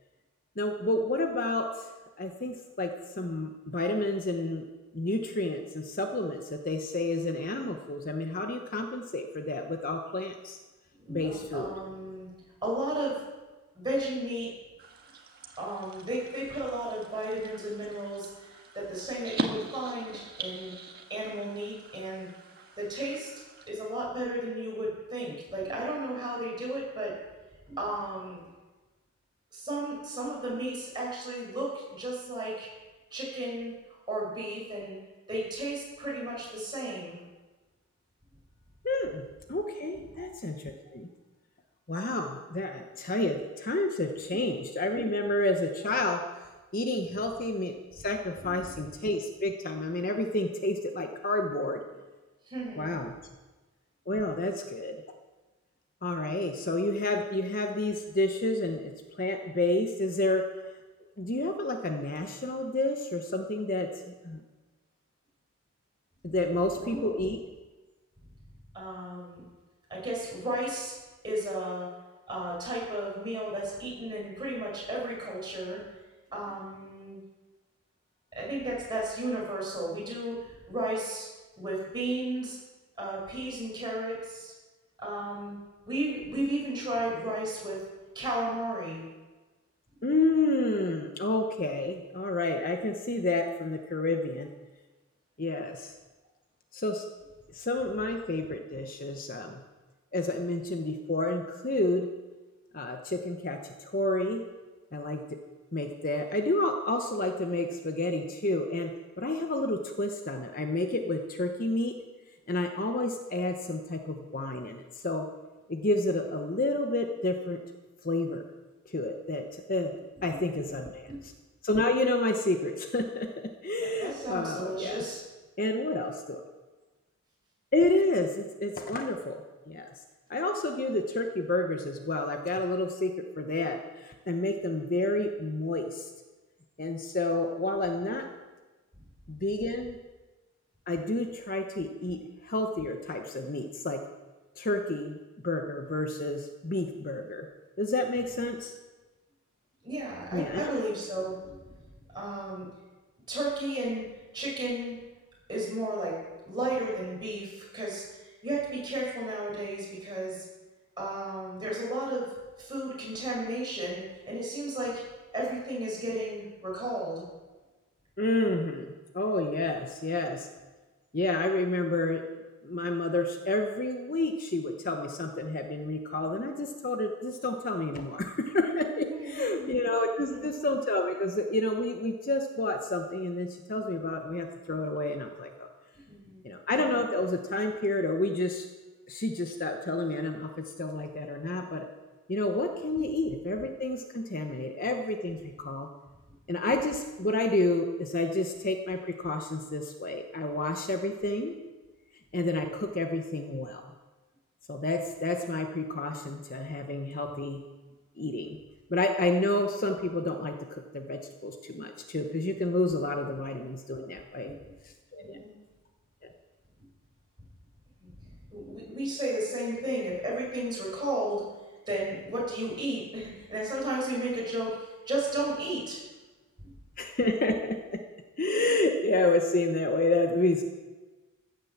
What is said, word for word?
Now, but what about, I think, like some vitamins and nutrients and supplements that they say is in animal foods? I mean, how do you compensate for that with all plants based food? Um, a lot of veggie meat. Um, they, they put a lot of vitamins and minerals that the same that you would find in animal meat, and the taste is a lot better than you would think. Like, I don't know how they do it, but um, some some of the meats actually look just like chicken or beef, and they taste pretty much the same. Hmm. Okay, that's interesting. Wow, that I tell you, times have changed. I remember as a child eating healthy meant sacrificing taste big time. I mean, everything tasted like cardboard. Wow. Well, that's good. All right. So you have you have these dishes and it's plant based. Is there do you have like a national dish or something that that most people eat? Um, I guess rice is a, a type of meal that's eaten in pretty much every culture. Um, I think that's that's universal. We do rice with beans, uh, peas, and carrots. Um, we we've even tried rice with calamari. Mm, okay. All right. I can see that from the Caribbean. Yes. So s- some of my favorite dishes, um, as I mentioned before, include uh, chicken cacciatore. I like to make that. I do al- also like to make spaghetti too, and but I have a little twist on it. I make it with turkey meat, and I always add some type of wine in it, so it gives it a, a little bit different flavor to it that uh, I think is unmatched. So now you know my secrets. That, that sounds uh, yes. delicious. And what else do I it is. It's, it's wonderful. Yes. I also do the turkey burgers as well. I've got a little secret for that. I make them very moist. And so while I'm not vegan, I do try to eat healthier types of meats like turkey burger versus beef burger. Does that make sense? Yeah, I, I Yeah. believe so. Um, Turkey and chicken is more like lighter than beef because you have to be careful nowadays because um, there's a lot of food contamination and it seems like everything is getting recalled. Hmm. Oh, yes, yes. Yeah, I remember my mother's every week she would tell me something had been recalled, and I just told her, just don't tell me anymore. you know, just, just don't tell me because, you know, we, we just bought something and then she tells me about it and we have to throw it away. And I was like, oh, you know, I don't know if that was a time period or we just, she just stopped telling me. I don't know if it's still like that or not, but you know, what can you eat if everything's contaminated, everything's recalled? And I just, what I do is I just take my precautions this way. I wash everything and then I cook everything well. So that's that's my precaution to having healthy eating. But I, I know some people don't like to cook their vegetables too much too, because you can lose a lot of the vitamins doing that way. we, we say the same thing. If everything's recalled, then what do you eat? And then sometimes we make a joke, just don't eat. Yeah, it would seem that way. That means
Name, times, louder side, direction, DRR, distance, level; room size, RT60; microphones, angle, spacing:
voice 1, 0.6-1.9 2.2-4.7 4.9-10.6 11.1-11.7 38.8-41.1 41.9-46.2 46.7-51.8 52.8-53.1 54.1-55.0 56.0-60.5 61.2-63.9 64.2-64.4 66.2-67.4 90.0-94.5 95.4-95.9 96.7-97.0 97.5-99.6 100.1-102.1 102.7-104.4 104.9-105.4 105.7-112.0 112.5-115.3 115.7-117.6 118.0-118.4 118.9-120.0 120.2-121.3 121.6-125.0 125.6-126.4 127.7-129.9 130.3-136.1 136.8-138.3 139.3-140.0 140.9-144.0 144.6-145.2 145.4-147.5 147.8-148.7 150.3-150.6 168.2-170.5 171.1-172.3 172.6-185.7 186.4-188.7 189.1-191.9 192.3-195.9 196.5-201.6 202.3-203.8 204.7-207.6 208.2-208.6 208.9-214.5 214.8-215.4 216.2-216.3 227.0-228.0 228.4-230.6, left 2 dB, 40° left, 5 dB, 0.9 m, -30 dB
voice 2, 11.0-12.3 12.6-13.2 13.7-14.5 15.6-20.7 21.1-22.3 22.8-23.3 23.7-27.2 27.7-28.4 29.5-32.7 33.1-33.7 34.1-35.0 35.3-37.2 40.1-40.2 44.3-44.4 52.5-52.9 66.7-67.0 68.7-69.4 69.9-70.9 71.2-71.9 72.3-75.8 76.3-77.2 78.3-81.3 81.6-82.6 83.0-84.5 85.0-85.6 85.9-87.8 88.1-89.0 121.0-121.2 123.8-125.2 148.3-148.5 149.8-151.6 152.1-152.7 153.3-154.0 154.3-155.0 155.5-156.1 156.5-160.4 161.0-162.3 162.6-165.0 165.3-167.2 179.1-179.7 180.2-180.5 186.1-186.5 193.0-193.1 215.2-215.5 218.0-218.1 218.5-221.4 221.9-226.0 226.6-226.7, right 1 dB, 20° right, -4 dB, 6.0 m, -34 dB
sound 1, 14.8-23.7, right 2 dB, 45° right, 1.6 m, -41 dB
15.0 x 10.5 x 7.3 m, 1.2 s
head